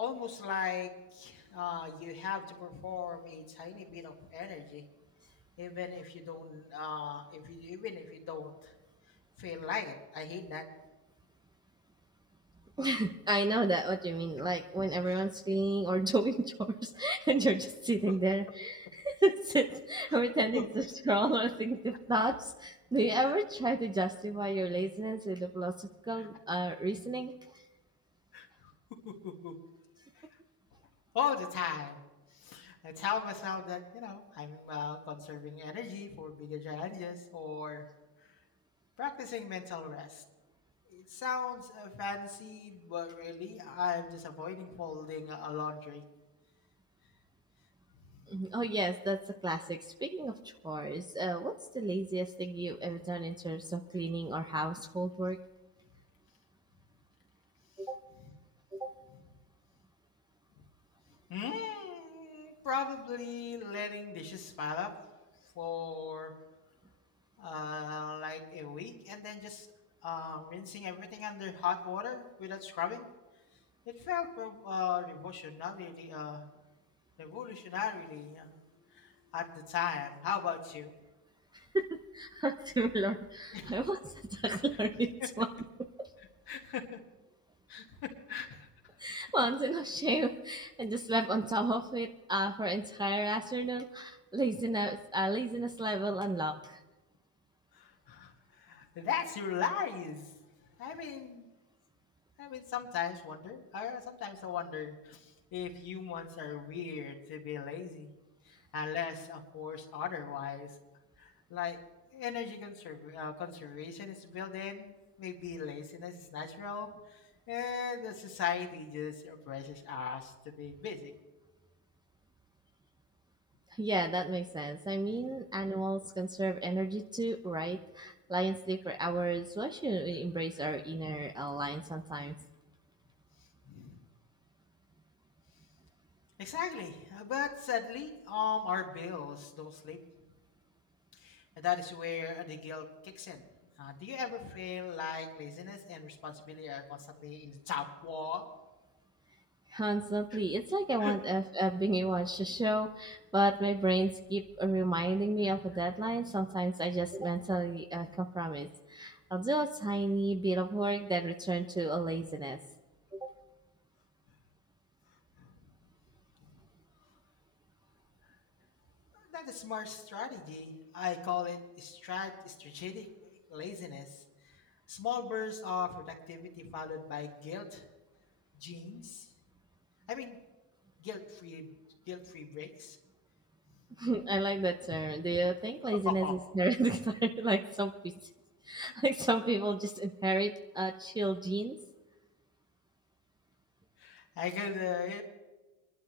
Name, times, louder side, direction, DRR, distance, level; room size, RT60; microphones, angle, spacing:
voice 1, 0.0-4.8 5.6-8.7 9.4-10.6 15.0-15.2 20.5-20.6 26.1-26.2 28.3-28.7 29.2-29.5 30.2-30.3 31.1-32.0 32.3-37.8 38.2-38.3 39.0-40.2 40.9-46.0 61.3-64.9 65.6-66.3 67.4-69.7 70.0-73.1 73.9-76.5 77.2-78.6 78.9-80.9 83.5-83.8 86.5-87.0 87.7-88.7 97.7-100.3 100.8-101.5 102.4-108.1 108.5-110.7 111.2-111.8 112.1-121.1 133.7-133.9 136.4-140.0 141.1-143.4 143.8-148.4 150.3-150.4 151.0-151.1 165.4-165.5 169.1-174.6 174.9-177.9 178.6-179.3 180.1-180.4 181.0-181.7 182.1-183.0 186.1-186.3 188.8-188.9 194.0-195.2, left 7 dB, 45° left, 1 dB, 2.1 m, -38 dB
voice 2, 12.8-27.3 48.3-50.3 50.6-55.4 57.8-58.0 58.7-58.9 81.5-81.9 82.1-85.1 85.4-85.5 89.0-96.8 123.7-132.4 149.7-162.6 163.1-163.3 184.0-188.1 188.6-191.8, right 1 dB, 10° right, 6 dB, 0.7 m, -32 dB
24.0 x 12.0 x 3.3 m, 1.1 s
supercardioid pair, 120°, 48 cm